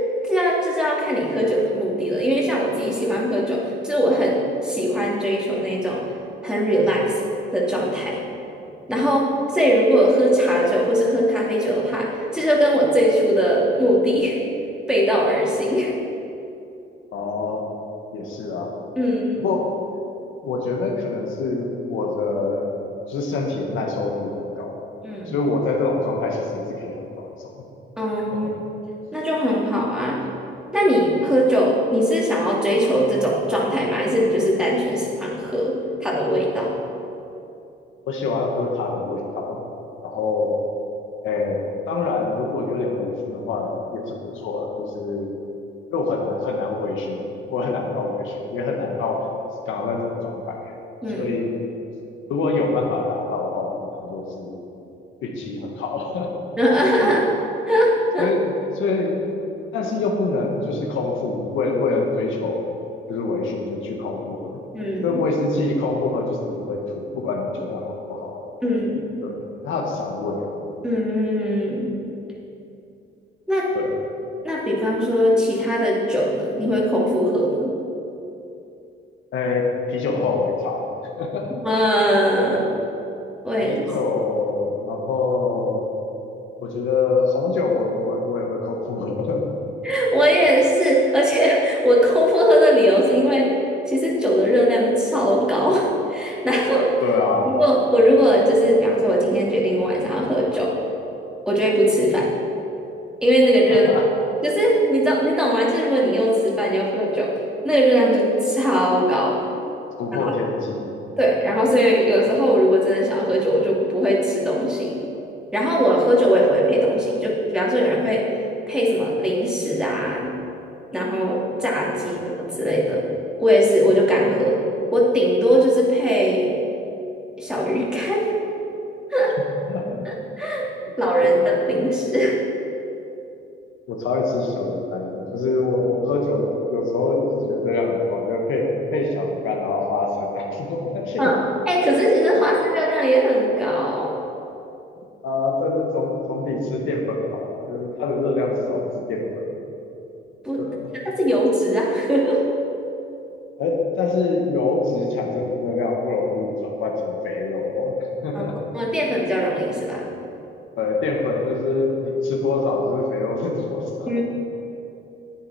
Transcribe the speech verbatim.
这要这就要看你喝酒的目的了，因为像我自己喜欢喝酒，就是我很喜欢追求那种很 relax 的状态。然后，所以如果喝茶酒或是喝咖啡酒的话，这就跟我最初的目的背道而行。哦，也是啊。嗯。不过我觉得可能是我的就是身体的耐受度很高，嗯，所以我在这种状态其实是可以很放松。嗯，那就很好啊。那你喝酒，你是想要追求这种状态吗？还是你就是单纯喜欢喝它的味道？我喜欢喝它的味道，然后，诶，当然如果有点微醺的话也是不错的，就是又很难很难微醺，我很难到微醺，也很难到刚刚那种状态，嗯，所以如果有办法达到的话，可能就是运气很好。所以所以，但是又不能就是空腹，为为了追求就是微醺就去空腹，嗯，因为威士忌空腹喝就是不会吐，不管你酒量好不好，嗯，对，它有赏味，嗯，那那比方说其他的酒呢，你会空腹喝吗？哎，啤酒的话我会尝，嗯，我也是，酒，然后我觉得红酒我我我也会空腹喝。我也是，而且我空腹喝的理由是因为其实酒的热量超高，然后对啊，如果我如果就是比方说我今天决定我晚上要喝酒，我就会不吃饭，因为那个热量就是你知道你懂吗？就是如果你又吃饭又喝酒，那个热量就超高，突破天际。对，然后所以有时候我如果真的想要喝酒，我就不会吃东西，然后我喝酒我也不会配东西，就比方说有人会配什么零食啊，然后炸鸡什么之类的，我也是，我就干喝，我顶多就是配小鱼干，老人的零食。我超爱吃小鱼干，就是我我喝酒有时候一直觉得这样很好，就配配小鱼干然后花生啊。嗯，哎、欸，可是其实花生热量也很高。啊，这是总总比吃淀粉好，就是它的热量至少不是淀粉。不，它是油脂啊。哎、但是油脂产生的热量不容易转换成肥肉。嗯，嗯淀粉比较容易是吧？呃，淀粉就是你吃多少就是肥肉是多少。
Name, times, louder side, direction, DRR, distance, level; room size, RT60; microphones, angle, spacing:
voice 1, 0.2-6.0 6.4-7.1 7.5-8.2 8.9-14.4 14.9-15.9 19.0-19.5 25.0-25.3 28.0-28.5 29.1-30.2 30.7-36.8 51.0-51.3 56.6-57.2 57.7-58.3 64.7-65.2 68.6-69.0 70.8-71.9 73.5-73.7 74.4-77.7 81.6-82.7 83.4-83.8 89.8-93.5 93.9-96.9 97.4-100.8 101.5-102.3 103.2-103.9 104.4-107.3 107.6-109.4 111.2-115.0 115.5-118.3 118.7-120.2 120.9-123.0 123.4-124.6 124.9-126.5 127.4-128.3 129.1-129.4 130.0-130.7 131.0-132.4 141.2-141.4 141.7-144.1 150.4-150.6 151.0-152.4 158.7-160.0 164.1-164.2, equal, 5° right, -5 dB, 2.5 m, -20 dB
voice 2, 17.1-17.7 18.1-18.7 19.4-19.7 20.4-22.7 23.1-24.7 25.3-27.5 28.3-28.6 38.1-39.6 40.0-40.5 41.2-41.6 41.9-45.3 45.9-49.3 49.7-50.6 51.1-51.5 52.3-54.6 55.2-56.3 57.0-57.1 58.2-59.2 59.7-62.7 63.1-64.6 65.0-68.4 69.2-70.6 73.7-74.0 79.3-80.9 81.2-81.5 83.6-85.8 86.6-89.5 97.0-97.5 103.7-104.1 110.0-110.9 129.7-130.0 131.2-131.3 133.9-141.3 145.2-149.5 150.6-150.9 153.6-158.6 160.8-164.1, left 3 dB, 80° left, 0 dB, 1.4 m, -25 dB
10.5 x 8.9 x 4.2 m, 2.7 s
cardioid pair, 90°, 20 cm